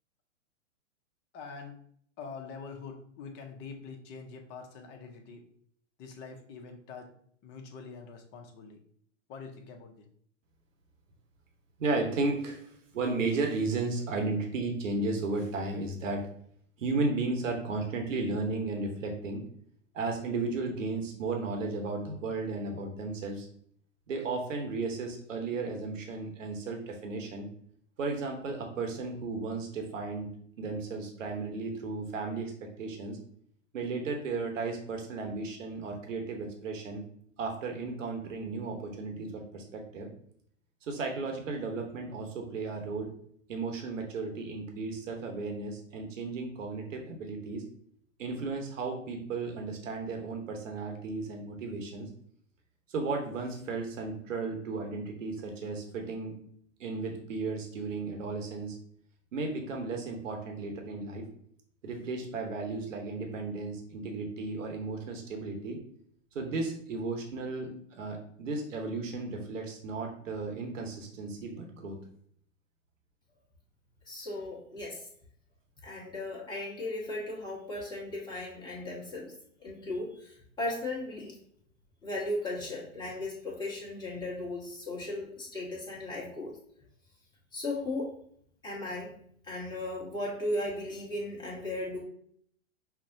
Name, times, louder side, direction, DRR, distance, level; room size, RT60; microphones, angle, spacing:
voice 1, 1.3-1.8 2.2-5.4 6.0-7.1 7.4-8.8 9.3-10.0, left 5 dB, 30° left, 4 dB, 0.6 m, -45 dB
voice 2, 11.8-12.6 12.9-16.3 16.8-19.4 19.9-23.5 24.1-27.5 28.0-30.3 30.6-33.2 33.7-37.0 37.4-40.1 40.8-43.1 43.5-47.6 48.2-52.1 52.9-56.4 56.8-58.8 59.3-61.3 61.8-65.8 66.3-72.0, right 3 dB, 80° right, 3 dB, 1.0 m, -34 dB
voice 3, 74.1-75.0 75.8-79.3 79.6-81.4 82.0-86.6 87.5-88.1 88.6-89.1 89.4-92.0, left 2 dB, 10° left, -4 dB, 1.2 m, -36 dB
5.8 x 2.1 x 2.6 m, 0.64 s
hypercardioid pair, 120°, 37 cm